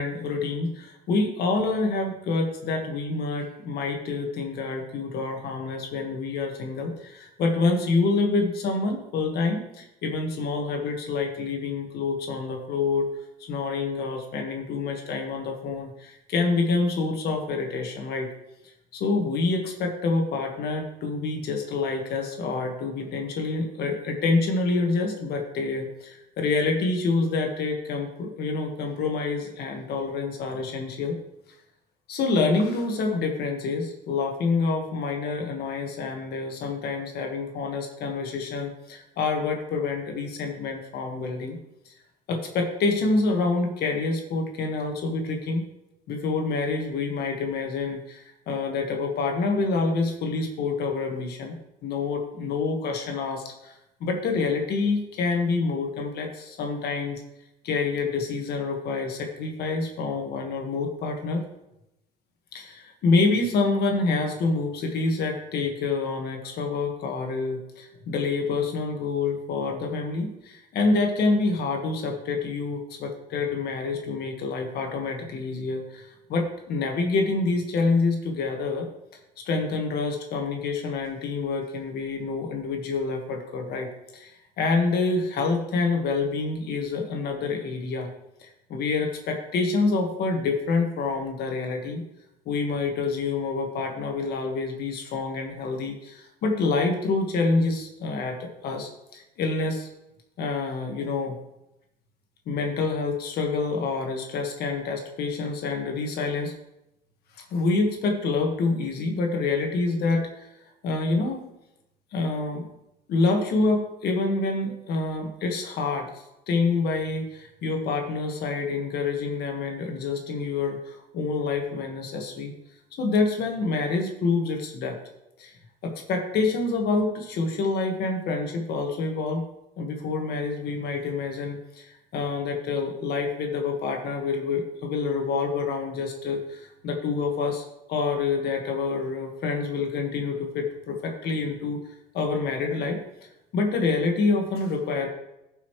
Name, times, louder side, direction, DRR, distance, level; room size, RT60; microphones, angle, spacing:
voice 1, 0.0-13.1 13.5-18.3 18.9-31.2 32.1-41.6 42.3-45.6 46.1-51.6 51.8-53.7 54.0-57.2 57.6-61.4 62.5-78.9 79.5-88.1 88.4-92.0 92.5-99.9 100.4-101.4 102.5-106.5 107.5-110.5 110.8-111.5 112.1-112.6 113.1-116.1 116.5-122.5 123.0-125.0 125.4-125.5 125.8-129.4 129.8-141.8 142.1-143.0 143.5-145.1, left 3 dB, 70° left, 2 dB, 1.7 m, -27 dB
16.5 x 5.6 x 3.2 m, 0.88 s
cardioid pair, 110°, 17 cm